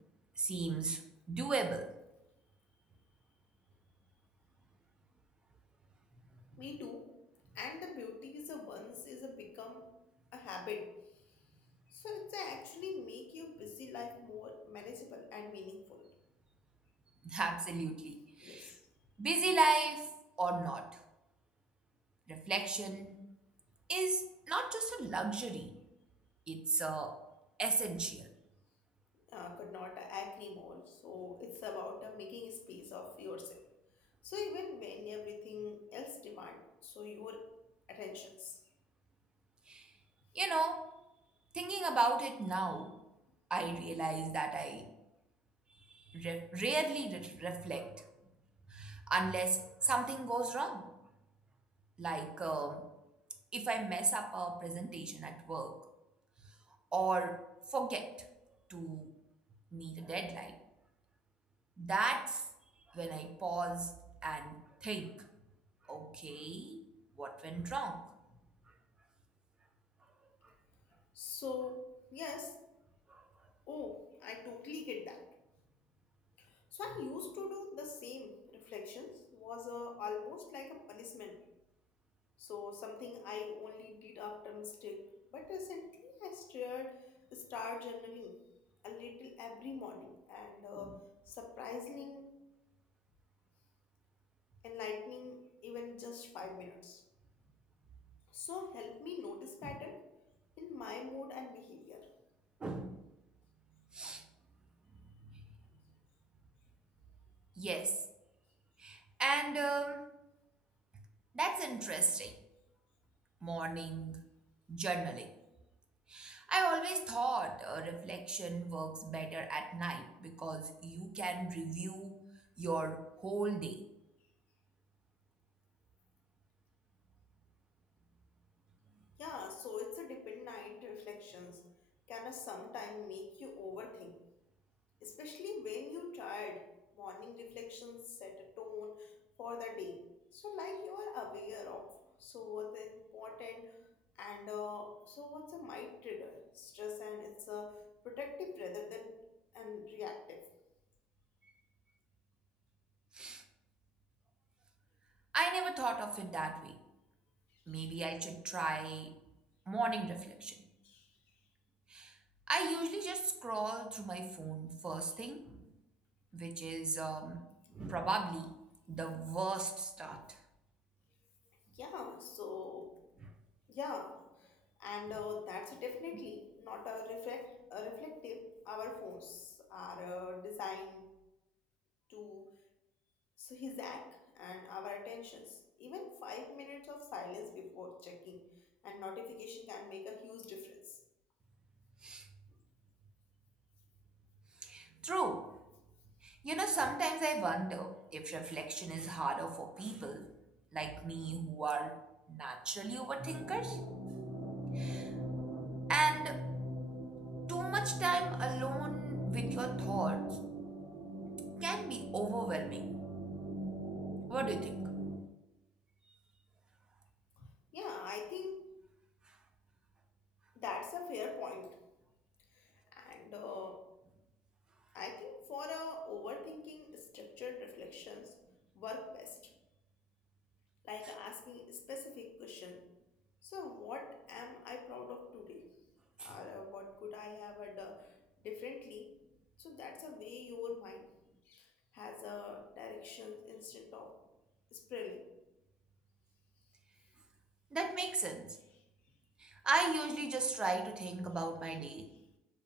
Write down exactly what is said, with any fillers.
seems doable. Me too. And the beauty is a once is a become a habit. So it's a actually make your busy life more manageable and meaningful. Absolutely. Yes. Busy life or not, reflection is not just a luxury, it's a essential. Uh, could not agree more. So it's about uh, making a space of yourself. So even when everything else demand, so your attentions. You know, thinking about it now, I realize that I re- rarely re- reflect unless something goes wrong. Like um, if I mess up a presentation at work or forget to meet a deadline, that's when I pause and think, okay, what went wrong? So yes, oh, I totally get that. So I used to do the same reflections was uh, almost like a punishment. So something I only did after mistake. But recently I started start journaling a little every morning and uh, surprisingly enlightening even just five minutes. So help me notice pattern in my mood and behavior. Yes, and um, that's interesting. Morning journaling. I always thought uh, reflection works better at night because you can review your whole day. Yeah, so it's a depend night reflections can sometimes make you overthink, especially when you tired. Morning reflections set a tone for the day. So like you are aware of so what's important and uh, so what's a might trigger stress and it's a protective rather than and reactive. I never thought of it that way. Maybe I should try morning reflection. I usually just scroll through my phone first thing, which is um, probably the worst start. Yeah, so yeah, and uh, that's definitely not a reflect a reflective. Our phones are uh, designed to so his act and our attentions. Even five minutes of silence before checking and notification can make a huge difference. True. You know, sometimes I wonder if reflection is harder for people like me who are naturally overthinkers. And too much time alone with your thoughts can be overwhelming. What do you think? Yeah, I think that's a fair point. And uh, I think for uh, overthinking, structured reflections work best, like asking specific question. So, what am I proud of today? Or uh, what could I have uh, done differently? So that's a way your mind has a direction instead of spiraling. That makes sense. I usually just try to think about my day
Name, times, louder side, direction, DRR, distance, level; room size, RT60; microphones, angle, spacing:
voice 1, 0.4-1.9 17.2-18.7 19.2-20.1 20.4-21.0 22.3-23.2 23.9-25.7 26.5-27.2 27.6-28.3 39.7-39.9 40.3-40.9 41.5-42.9 43.5-44.9 45.9-48.0 48.7-50.9 52.0-52.9 53.5-55.8 56.9-57.4 57.7-58.1 58.7-59.1 59.7-60.6 61.8-62.5 62.9-63.9 64.2-65.1 65.9-66.8 67.2-68.0 73.1-73.2 99.6-99.7 102.6-103.0 103.9-104.3 107.6-108.0 108.8-110.0 111.3-112.3 113.4-114.2 114.7-115.3 116.1-122.2 122.6-123.8 153.1-153.4 155.3-156.8 157.7-159.1 159.7-160.6 161.9-162.1 162.5-165.6 166.3-167.4 167.7-168.5 168.9-170.4 192.0-192.3 194.6-195.5 196.2-200.2 200.7-201.9 202.3-203.8 204.7-205.1 205.9-206.5 207.5-210.4 211.6-212.9 214.3-214.8 236.2-236.3 247.7-248.6 249.4-252.0, right 3 dB, 25° right, 6 dB, 0.3 m, -36 dB
voice 2, 6.6-7.1 7.5-9.8 10.3-11.2 11.9-16.1 18.4-18.8 29.3-33.6 34.2-37.5 37.9-38.6 71.1-71.8 72.1-72.6 73.7-75.2 76.4-81.4 82.4-85.1 85.3-88.4 88.8-91.0 91.3-92.3 94.6-97.0 98.3-100.0 100.6-102.1 129.2-131.6 132.1-134.2 135.0-136.7 137.0-140.0 140.3-141.9 142.2-143.8 144.2-149.2 149.5-150.4 157.5-157.9 160.8-161.1 171.7-172.9 173.7-181.1 182.1-182.5 183.4-188.4 188.8-191.0 217.4-217.5 217.7-218.6 220.6-221.8 222.5-223.8 224.9-228.4 228.7-229.5 230.8-232.9 233.4-235.7 236.2-238.2 238.4-239.1 239.6-241.1 241.5-244.1 244.7-245.2, left 5 dB, 65° left, 4 dB, 0.4 m, -45 dB
sound 1, 203.2-215.2, right 1 dB, 85° right, 1.3 m, -40 dB
2.8 x 2.0 x 2.6 m, 0.94 s
supercardioid pair, 80°, 3 cm